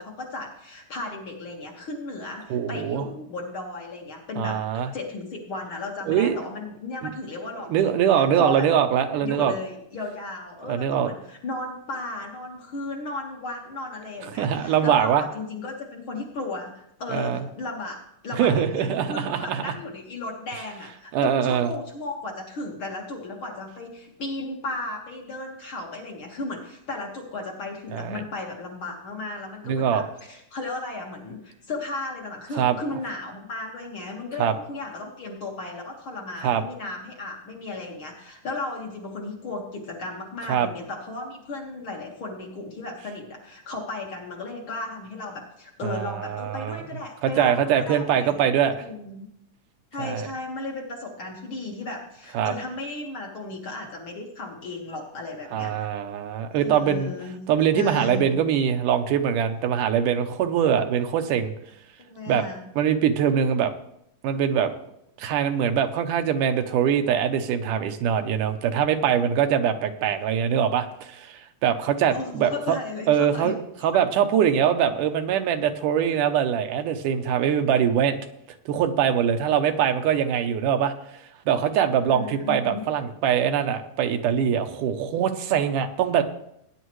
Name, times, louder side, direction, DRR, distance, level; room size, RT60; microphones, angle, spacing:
voice 1, 0.0-4.6 4.9-8.7 9.2-18.0 18.2-48.4 48.8-49.3 49.9-55.9 56.6-57.4 57.7-58.3 62.0-62.6 72.1-73.5 81.9-82.8, left 2 dB, 45° left, -1 dB, 2.1 m, -35 dB
voice 2, 2.5-3.1 4.4-4.9 6.1-6.4 7.0-7.1 7.7-9.5 10.6-11.1 14.4-15.2 17.1-17.4 18.4-19.7 21.1-21.7 27.9-28.2 29.7-30.0 32.5-32.8 34.4-34.5 36.4-36.6 40.5-40.7 45.8-46.8 47.2-48.8 50.0-50.2 52.3-52.5 55.5-57.1 57.5-61.5 62.3-62.4 62.8-63.7 64.2-64.7 65.2-72.8 73.1-78.2 78.7-80.9 81.5-86.2, right 8 dB, 80° right, 7 dB, 2.3 m, -23 dB
19.5 x 10.0 x 3.1 m, 0.76 s
omnidirectional pair, 3.7 m